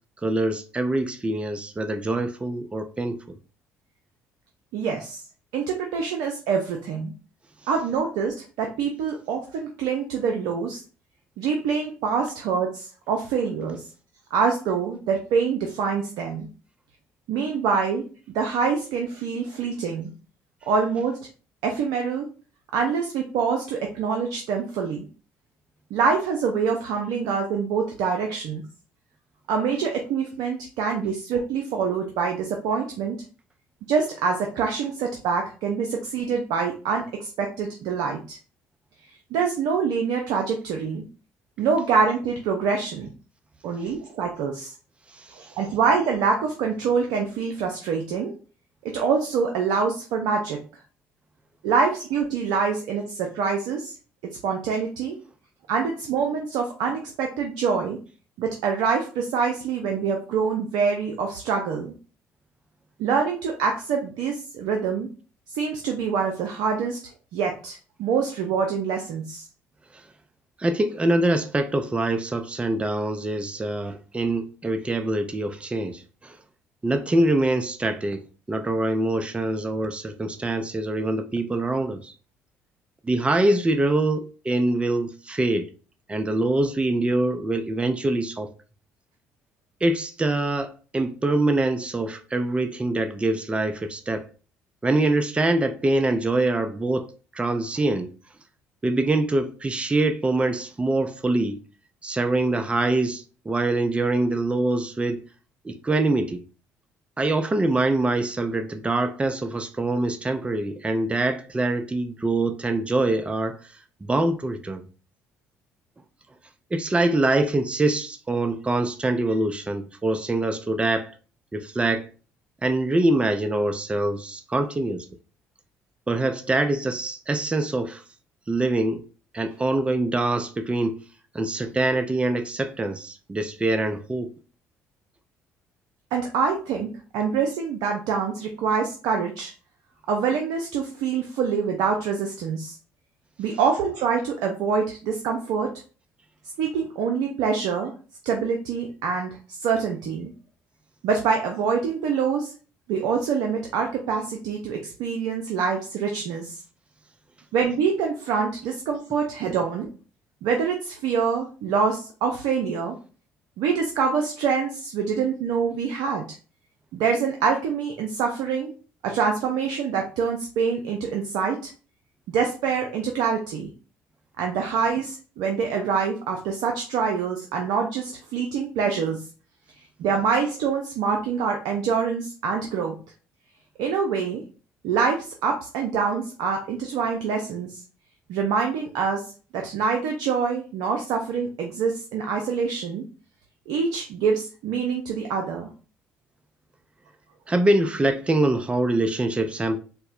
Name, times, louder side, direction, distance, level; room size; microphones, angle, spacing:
voice 1, 0.2-3.4 45.1-45.5 70.6-76.4 76.8-82.1 83.0-85.7 86.1-88.5 89.8-94.3 94.8-98.1 98.8-101.6 102.0-105.2 105.6-106.4 107.2-113.6 114.1-114.8 116.7-121.1 121.5-122.0 122.6-125.1 126.1-128.0 128.5-129.0 129.3-131.0 131.3-134.3 197.5-199.8, right 2 dB, 15° right, 0.4 m, -24 dB
voice 2, 4.7-5.2 5.5-7.1 7.7-10.8 11.4-13.9 14.3-16.5 17.3-18.0 18.3-20.1 20.7-21.2 21.6-22.3 22.7-25.1 25.9-28.6 29.5-33.2 33.9-38.4 39.3-41.0 41.6-43.1 43.6-44.7 45.4-48.3 48.8-50.6 51.6-54.0 54.2-55.2 55.7-58.0 58.4-61.9 63.0-65.1 65.5-67.0 67.3-69.5 136.1-139.5 140.1-142.8 143.4-145.8 146.6-147.9 148.2-150.3 151.0-152.5 152.9-156.6 157.5-159.9 160.4-163.0 163.6-166.2 166.9-168.7 169.0-171.7 172.3-173.7 174.4-179.2 180.0-183.0 183.8-184.4 184.8-187.8 188.3-193.0 193.7-195.7, right 5 dB, 70° right, 0.5 m, -25 dB
4.3 x 2.0 x 2.4 m
hypercardioid pair, 55°, 7 cm